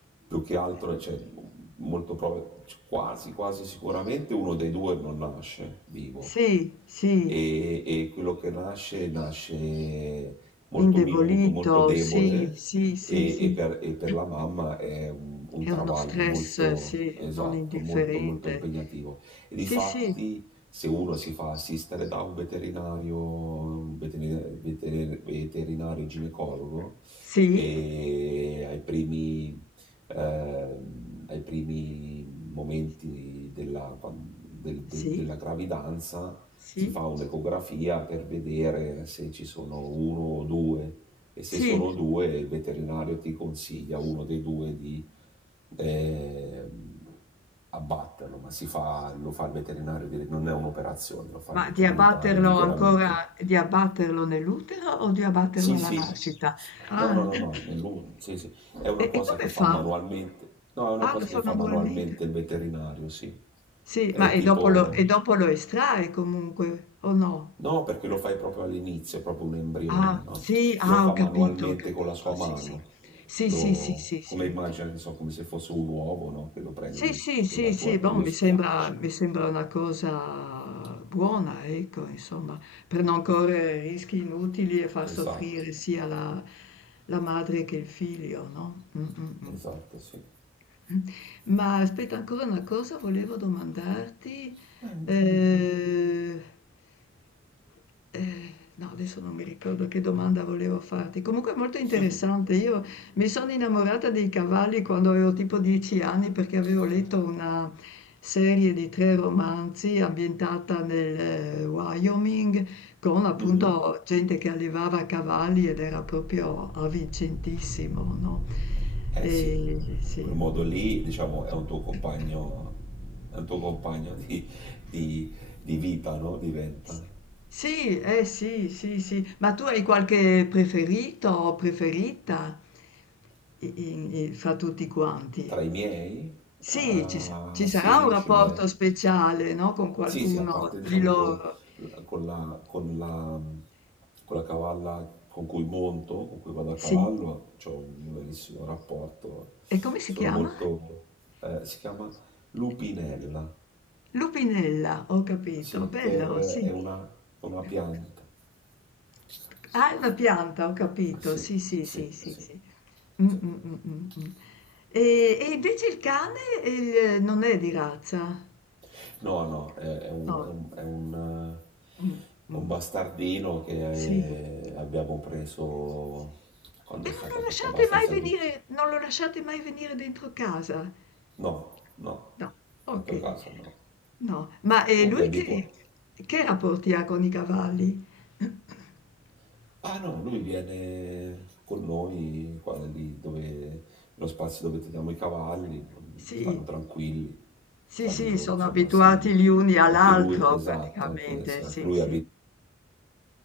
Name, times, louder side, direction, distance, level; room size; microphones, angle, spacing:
voice 1, 0.3-6.4 7.3-12.6 13.1-16.9 17.2-20.5 20.7-36.5 36.8-41.1 41.4-45.1 45.8-47.2 47.7-53.2 55.6-56.2 56.6-63.4 64.1-65.0 67.6-70.4 70.8-77.2 77.5-78.9 85.0-85.6 89.4-90.3 94.8-95.6 101.9-102.2 106.8-106.9 113.4-113.7 119.1-119.6 120.2-122.8 123.3-127.1 135.5-138.6 140.1-141.5 141.8-143.6 144.3-149.9 150.2-151.0 151.4-153.5 155.6-157.1 157.4-158.2 159.3-159.5 161.2-161.5 161.8-162.5 168.8-172.3 172.5-176.4 176.9-178.3 181.4-182.4 182.9-183.8 185.0-185.7 189.8-197.5 198.0-199.3 199.9-202.2, right 1 dB, 30° right, 1.1 m, -33 dB
voice 2, 6.3-7.3 10.8-12.5 12.7-13.6 15.7-18.6 19.7-20.1 27.3-27.7 35.0-35.3 36.8-37.0 41.6-41.8 51.5-57.5 59.0-59.8 61.0-61.9 63.9-67.5 69.9-70.2 70.4-71.7 73.3-73.8 74.1-74.5 77.0-86.7 87.1-89.6 90.9-94.6 95.1-96.5 98.1-118.8 119.2-120.7 127.5-132.6 133.6-135.5 136.6-137.3 137.5-141.5 146.9-147.1 149.7-150.5 154.1-156.7 159.7-162.6 163.2-164.3 164.9-168.5 170.3-170.5 172.0-172.2 172.5-172.7 174.1-174.2 177.0-181.0 182.4-182.5 182.9-183.3 184.2-185.6 186.3-188.0 188.4-188.8 196.3-196.6 197.9-201.9, left 5 dB, 85° left, 0.3 m, -25 dB
sound 1, 115.3-128.4, equal, 55° left, 0.7 m, -34 dB
2.8 x 2.2 x 2.7 m
head